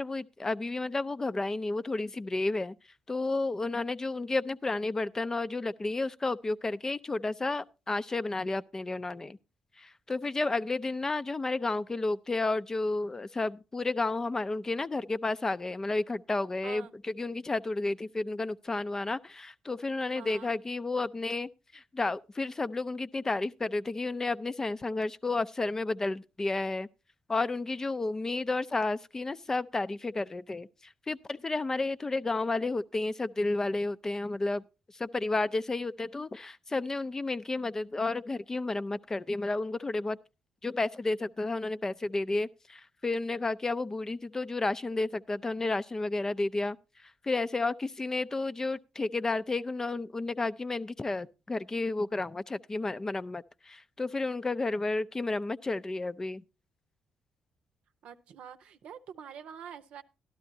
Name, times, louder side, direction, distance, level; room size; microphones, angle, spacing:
voice 1, 0.0-2.8 3.1-9.4 9.8-26.9 27.3-34.6 34.9-40.2 40.6-46.8 47.0-56.4, left 3 dB, 25° left, 0.4 m, -32 dB
voice 2, 16.6-16.9 20.1-20.5 58.0-60.0, right 8 dB, 75° right, 0.7 m, -45 dB
12.5 x 12.0 x 2.7 m
supercardioid pair, 65°, 2 cm